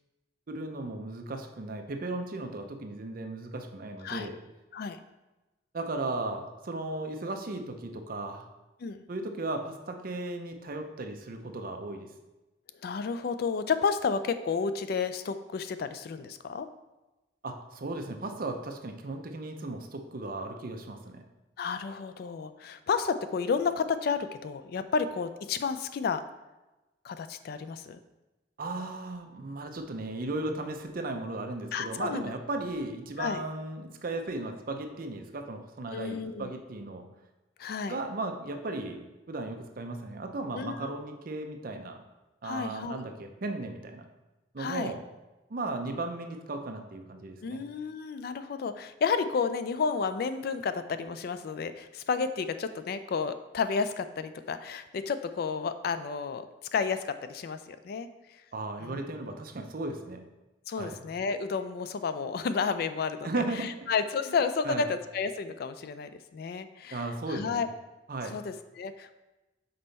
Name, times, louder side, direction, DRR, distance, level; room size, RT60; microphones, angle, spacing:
voice 1, 0.5-4.4 5.7-8.5 9.1-12.1 17.4-21.2 28.6-37.1 37.8-42.0 42.4-44.1 44.5-45.1 45.5-47.6 58.5-60.2 60.8-61.0 63.2-63.9 64.3-64.4 64.6-64.9 66.9-67.6 68.1-68.4, right 2 dB, 50° right, 5 dB, 0.6 m, -36 dB
voice 2, 12.8-16.7 21.6-26.2 27.0-28.0 31.7-32.3 33.2-33.4 35.9-36.5 37.6-38.0 40.5-41.0 42.4-43.0 44.6-44.9 47.4-58.1 58.8-59.0 60.7-63.3 63.6-67.0 67.3-67.7 68.3-69.1, left 5 dB, 55° left, 11 dB, 0.3 m, -31 dB
5.4 x 4.3 x 4.0 m, 1.1 s
head